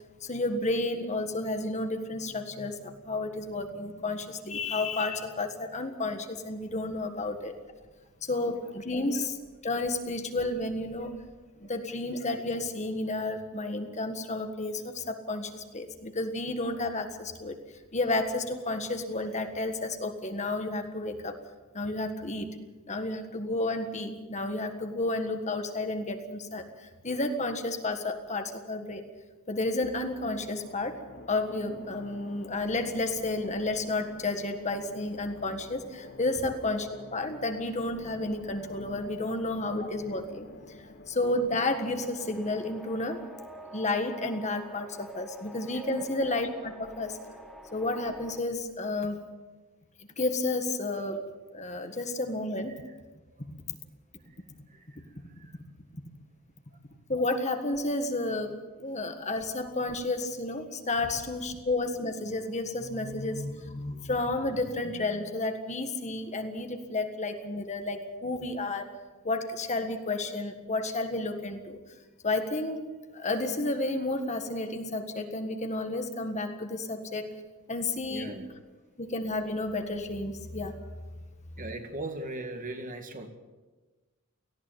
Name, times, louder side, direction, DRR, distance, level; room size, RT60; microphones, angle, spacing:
voice 1, 0.2-7.5 8.2-9.4 9.6-11.2 11.6-17.6 17.9-21.3 21.7-22.5 22.9-26.6 27.0-29.0 29.5-31.0 31.3-40.5 41.1-43.2 43.7-47.2 47.7-49.2 50.2-51.2 51.5-52.8 53.7-53.8 57.1-68.9 69.2-71.8 72.2-72.9 73.1-77.4 77.7-78.3 79.0-80.8, left 2 dB, 30° left, 6 dB, 1.6 m, -31 dB
voice 2, 8.3-8.7 11.6-11.7 39.3-39.4 41.1-41.2 45.7-46.0 52.7-52.9 53.4-53.5 54.3-54.4 54.7-55.6 61.5-61.6 78.1-78.5 81.6-83.3, right 2 dB, 35° right, 5 dB, 2.1 m, -41 dB
sound 1, 29.8-43.2, left 1 dB, 50° left, 1.7 m, -49 dB
sound 2, 41.9-48.4, equal, ahead, 2.4 m, -47 dB
18.0 x 16.0 x 9.3 m, 1.2 s
head